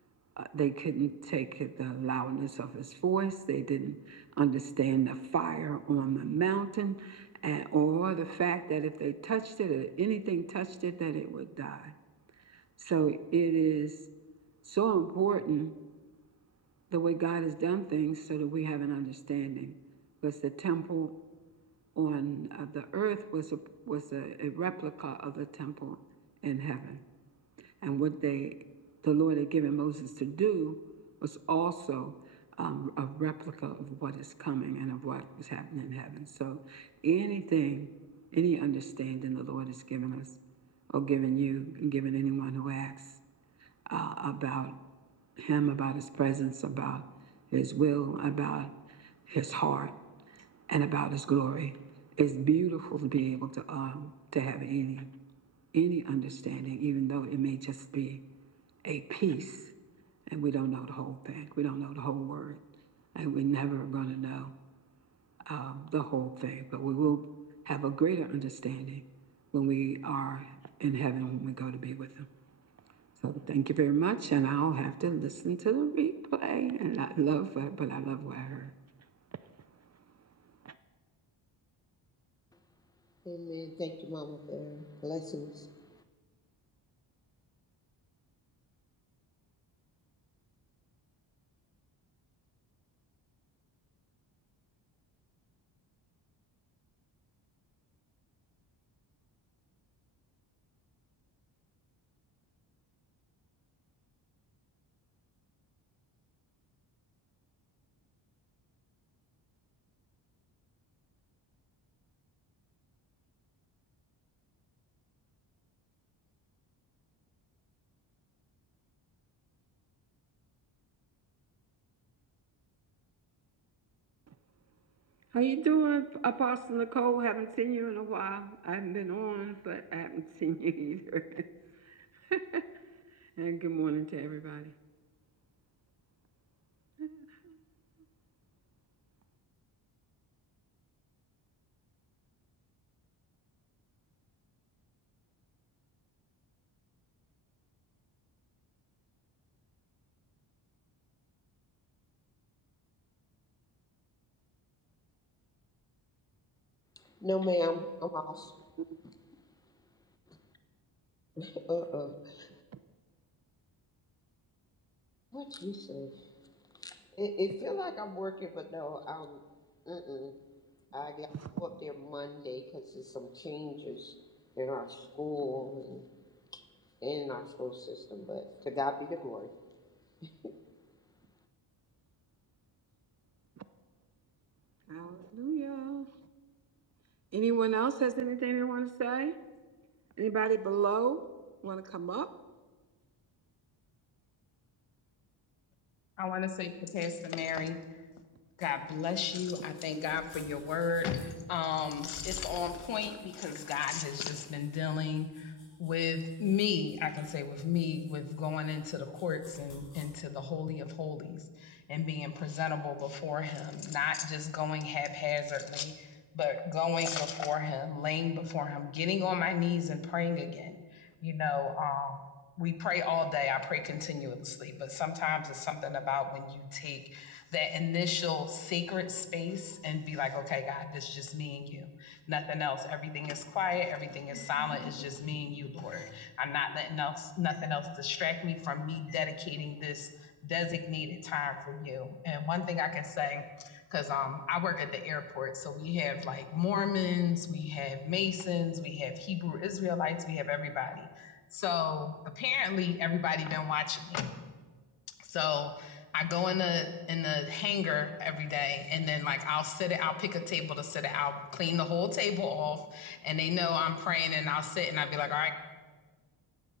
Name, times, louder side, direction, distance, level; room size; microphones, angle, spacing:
voice 1, 0.4-11.9 12.5-13.9 14.7-15.7 16.9-19.7 20.2-21.1 22.0-23.6 23.9-26.0 26.4-27.0 27.6-28.5 29.0-30.8 31.2-37.9 38.3-40.3 40.9-43.0 43.6-44.8 45.4-47.0 47.5-49.9 50.3-51.8 52.2-55.1 55.7-58.2 58.8-59.7 60.3-62.6 63.1-64.5 65.5-67.3 67.7-69.0 69.5-72.3 73.2-78.7 80.6-80.7 125.3-131.5 131.9-132.6 133.2-134.7 137.0-137.6 171.3-171.5 184.9-186.1 187.3-189.4 190.2-191.3 191.6-192.3, right 8 dB, 35° right, 0.4 m, -32 dB
voice 2, 83.2-85.8 157.2-158.5 161.4-162.5 165.3-166.3 166.7-169.4 169.9-170.3 170.9-171.3 171.6-174.1 174.6-176.0 176.5-176.6 177.0-179.5 180.2-180.6, left 2 dB, 10° left, 1.0 m, -38 dB
voice 3, 196.2-197.8 198.6-205.5 205.8-222.2 222.6-254.3 255.2-265.5, left 8 dB, 85° left, 1.4 m, -33 dB
sound 1, 198.6-210.0, left 2 dB, 50° left, 5.3 m, -55 dB
16.0 x 9.1 x 7.1 m
cardioid pair, 130°, 48 cm